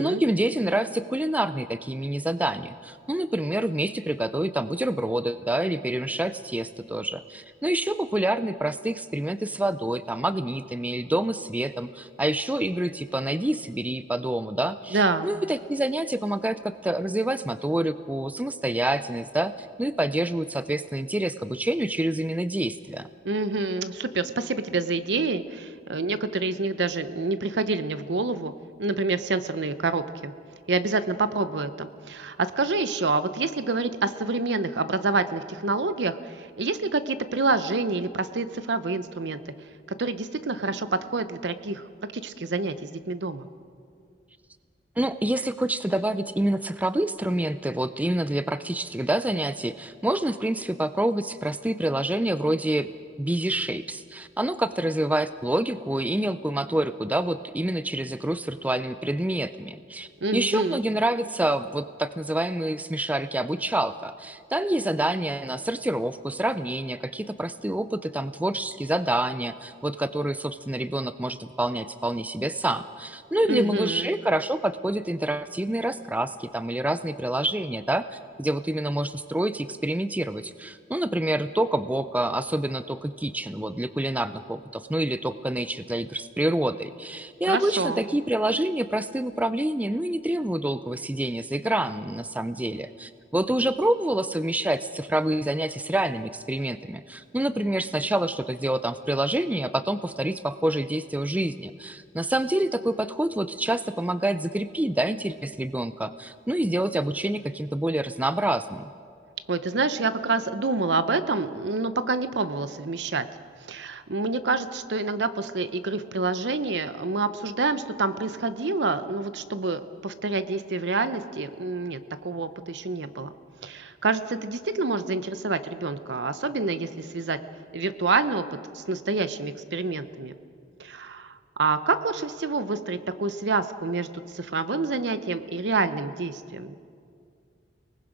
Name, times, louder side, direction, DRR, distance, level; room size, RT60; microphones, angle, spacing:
voice 1, 0.0-23.1 45.0-52.9 53.2-108.8, right 1 dB, 10° right, 12 dB, 0.4 m, -27 dB
voice 2, 14.9-15.3 23.2-28.5 28.8-30.3 30.7-39.4 40.0-41.8 42.1-43.5 60.2-60.8 73.5-74.1 87.5-88.0 109.5-113.3 113.6-123.3 123.6-127.4 127.7-128.4 128.7-130.4 130.8-131.3 131.6-134.1 134.3-136.8, right 3 dB, 80° right, 12 dB, 0.8 m, -27 dB
29.5 x 19.0 x 5.2 m, 2.2 s
head